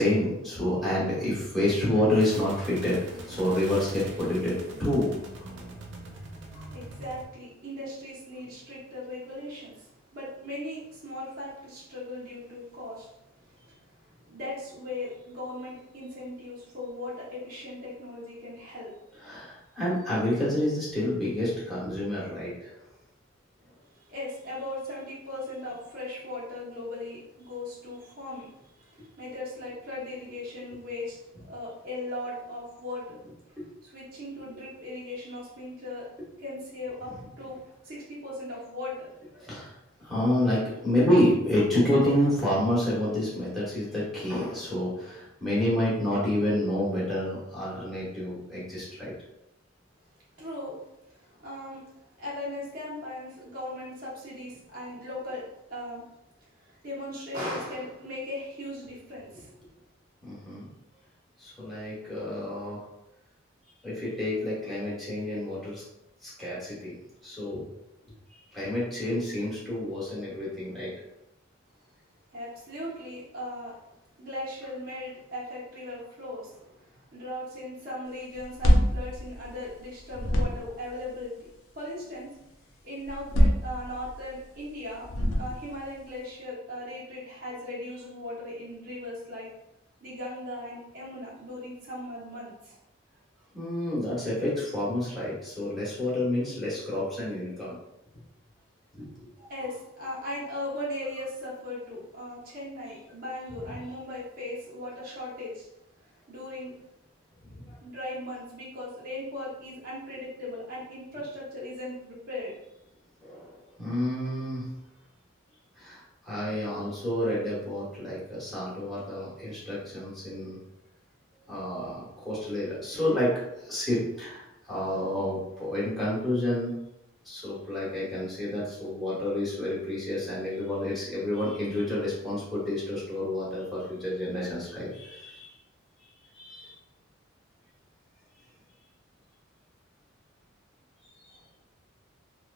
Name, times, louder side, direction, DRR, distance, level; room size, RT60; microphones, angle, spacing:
voice 1, 0.0-5.1 5.4-5.7 6.5-6.6 19.2-22.8 33.6-33.7 39.4-39.7 40.0-49.1 60.3-60.7 61.4-62.8 63.8-65.8 66.2-66.9 67.2-67.6 68.5-70.9 93.5-97.8 98.9-99.3 107.4-107.8 113.2-114.6 115.8-120.6 121.5-126.7 127.2-135.5 136.3-136.7, left 1 dB, ahead, -9 dB, 1.0 m, -29 dB
sound 1, 2.1-7.2, right 2 dB, 65° right, 0.4 m, -43 dB
voice 2, 6.7-13.1 13.4-19.1 23.9-33.2 33.5-36.1 36.4-37.6 37.8-39.1 50.4-50.8 51.1-55.4 55.7-56.0 56.6-59.5 72.3-73.7 74.2-76.5 76.8-81.3 81.7-82.4 82.8-85.1 85.4-89.5 90.0-92.7 99.5-105.7 106.3-106.7 107.8-112.7, left 1 dB, 45° right, -7 dB, 0.9 m, -38 dB
sound 2, 78.3-79.8 80.1-80.9 83.0-84.3 85.0-85.8, equal, 90° left, 0.5 m, -24 dB
3.0 x 2.4 x 2.3 m, 0.87 s
head